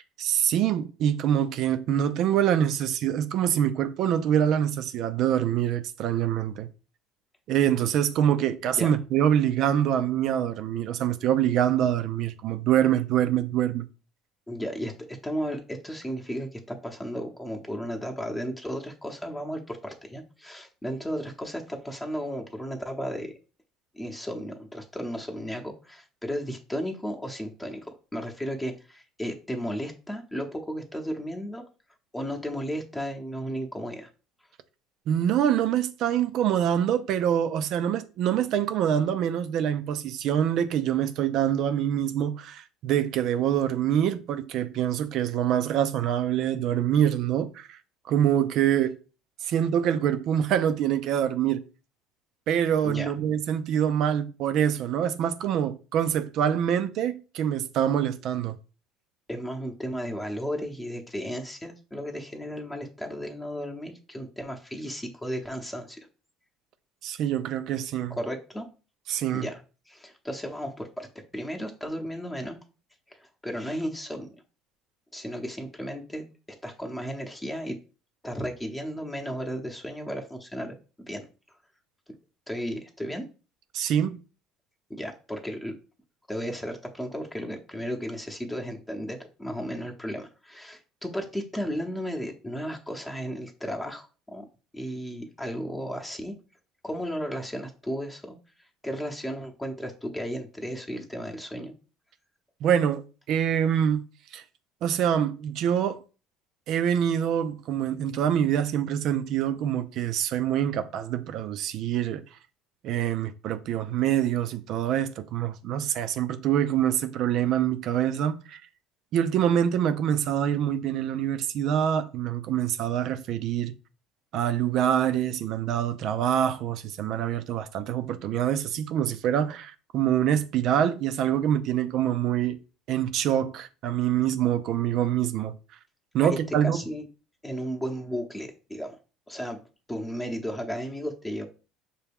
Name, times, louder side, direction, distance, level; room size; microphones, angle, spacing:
voice 1, 0.2-6.7 7.5-13.9 35.1-47.8 48.1-49.0 49.4-51.6 52.5-58.6 67.0-68.2 69.1-69.5 83.7-84.2 102.6-104.0 104.3-104.4 104.8-106.0 106.7-112.2 112.8-118.6 119.1-123.7 124.3-132.6 132.9-135.6 136.1-136.8, right 10 dB, 60° right, 0.4 m, -25 dB
voice 2, 14.5-23.3 23.9-31.6 32.1-34.1 52.8-53.1 59.3-66.0 68.2-68.7 69.3-69.6 69.9-71.1 71.3-72.6 73.1-74.3 75.1-76.3 76.6-77.8 78.2-80.7 81.1-81.3 82.5-83.3 84.9-85.7 86.3-94.4 94.7-96.3 96.8-98.3 98.8-101.7 136.2-137.1 137.4-139.0 139.3-139.6 139.9-141.5, equal, 10° left, 0.8 m, -34 dB
5.8 x 2.2 x 3.4 m
supercardioid pair, 80°, 0 cm